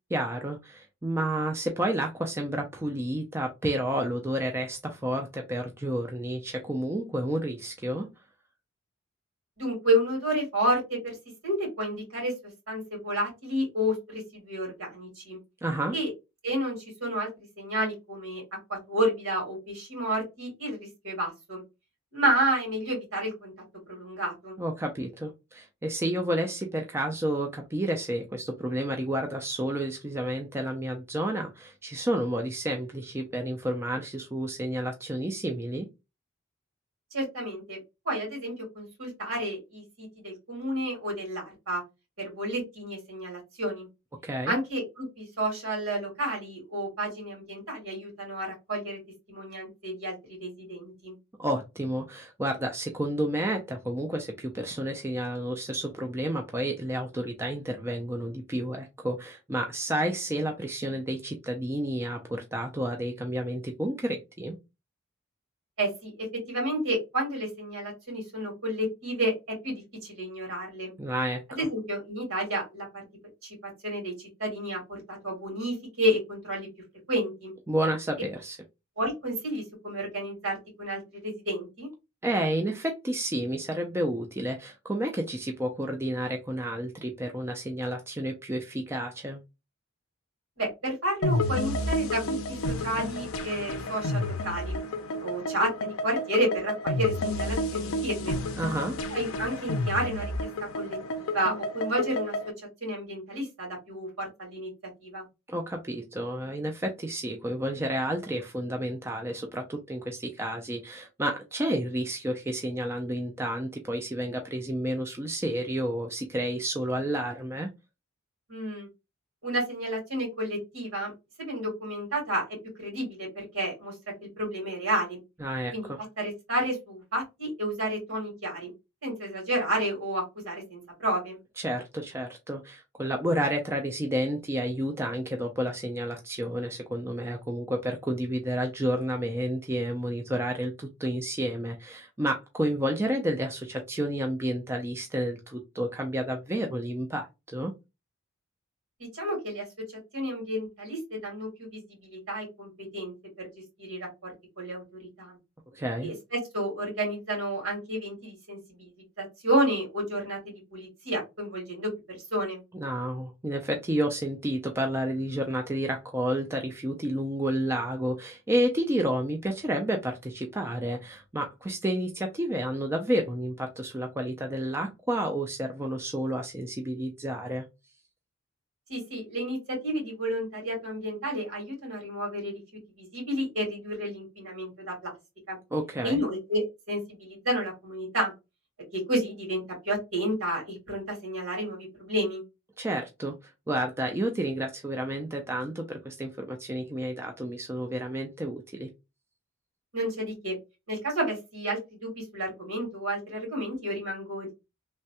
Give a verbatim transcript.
chiaro. Ma se poi l'acqua sembra pulita, però l'odore resta forte per giorni, c'è comunque un rischio? Dunque, un odore forte e persistente può indicare sostanze volatili o residui organici Ah, e se non ci sono altri segnali come acqua torbida o pesci morti, il rischio è basso, ma è meglio evitare il contatto prolungato. ho capito. E se io volessi per caso capire se questo problema riguarda solo ed esclusivamente la mia zona, ci sono modi semplici per informarsi su segnalazioni simili? Certamente, puoi ad esempio consultare i siti del comune o dell'ARPA per bollettini e segnalazioni. Ok? Anche gruppi social locali o pagine ambientali aiutano a raccogliere testimonianze di altri residenti. Ottimo. Guarda, secondo me, ta comunque se più persone segnalano lo stesso problema, poi le autorità intervengono di più, ecco. Ma sai se la pressione dei cittadini ha portato a dei cambiamenti concreti? Eh sì, effettivamente quando le segnalazioni sono collettive è più difficile ignorarle. Ah, Ad ecco. esempio in Italia la partecipazione dei cittadini ha portato a bonifiche e controlli più frequenti. Buona a E sapersi. vuoi consigli su come organizzarti con altri residenti? Eh, in effetti sì, mi sarebbe utile. Com'è che ci si può coordinare con altri per una segnalazione più efficace? Beh, per farlo puoi iniziare da gruppi sociali e social locali o chat di quartiere per raccogliere segnalazioni e firme. Ah. Aiuta anche a inviare una richiesta collettiva o coinvolgere un'associazione ambientalista dà più forza all'iniziativa. Ho capito. Eh, In effetti sì, coinvolgere altri è fondamentale, soprattutto in questi casi, ma c'è il rischio che segnalando in tanti poi si venga presi meno sul serio o si crei solo allarme? Mh. Una segnalazione collettiva, se ben documentata, è più credibile perché mostra che il problema è reale. Ah, Quindi ecco, basta restare su fatti e usare toni chiari, senza esagerare o accusare senza prove. certo, certo. Collaborare tra residenti aiuta anche dopo la segnalazione, secondo me, comunque per condividere aggiornamenti e monitorare il tutto insieme, ma coinvolgere delle associazioni ambientaliste nel tutto cambia davvero l'impatto? Diciamo che le associazioni ambientaliste danno più visibilità e competenze per gestire i rapporti con le autorità Ok. e spesso organizzano anche eventi di sensibilizzazione o giornate di pulizia, coinvolgendo più persone. No, in effetti io ho sentito parlare di giornate di raccolta rifiuti lungo il lago e ti dirò, mi piacerebbe partecipare, ma queste iniziative hanno davvero un impatto sulla qualità dell'acqua o servono solo a sensibilizzare? Sì, sì, le iniziative di volontariato ambientale aiutano a rimuovere rifiuti visibili e ridurre l'inquinamento da plastica Ok, e inoltre sensibilizzano la comunità, eh, che così diventa più attenta e pronta a segnalare nuovi problemi. certo. Guarda, io ti ringrazio veramente tanto per queste informazioni che mi hai dato, mi sono veramente utili. Non c'è di che. Nel caso avessi altri dubbi sull'argomento o altri argomenti, io rimango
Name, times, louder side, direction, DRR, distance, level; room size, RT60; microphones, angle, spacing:
voice 1, 0.1-8.1 15.6-16.0 24.6-35.9 44.2-44.6 51.4-64.6 71.0-71.7 77.7-78.6 82.2-89.4 98.6-99.0 105.5-117.7 125.4-126.0 131.6-147.7 155.7-156.1 162.7-177.6 185.7-186.2 192.8-193.4 193.7-198.9, right 1 dB, 10° right, 2 dB, 0.3 m, -30 dB
voice 2, 9.6-11.2 11.4-12.3 12.7-15.4 15.9-16.1 16.4-17.3 17.6-18.4 18.7-21.6 22.1-23.5 23.9-24.6 37.1-37.8 38.1-41.8 42.2-43.9 44.5-49.0 49.3-51.2 65.8-69.4 69.6-70.9 71.5-73.0 73.4-76.7 77.1-77.5 79.0-81.9 90.6-94.8 95.2-98.4 99.1-100.3 100.8-102.3 102.8-104.7 105.0-105.2 118.5-118.9 119.4-121.1 121.4-122.4 122.8-123.9 124.4-125.2 125.7-125.9 126.2-128.7 129.0-131.4 149.0-149.7 150.1-153.5 153.8-155.4 156.0-158.9 159.2-162.6 178.9-182.6 183.0-185.1 185.5-185.6 186.0-188.3 188.9-192.4 199.9-200.6 200.9-204.5, right 1 dB, 75° right, 0 dB, 1.9 m, -31 dB
sound 1, 91.2-102.5, left 2 dB, 70° left, 0.5 m, -31 dB
3.2 x 2.2 x 2.8 m, 0.24 s
head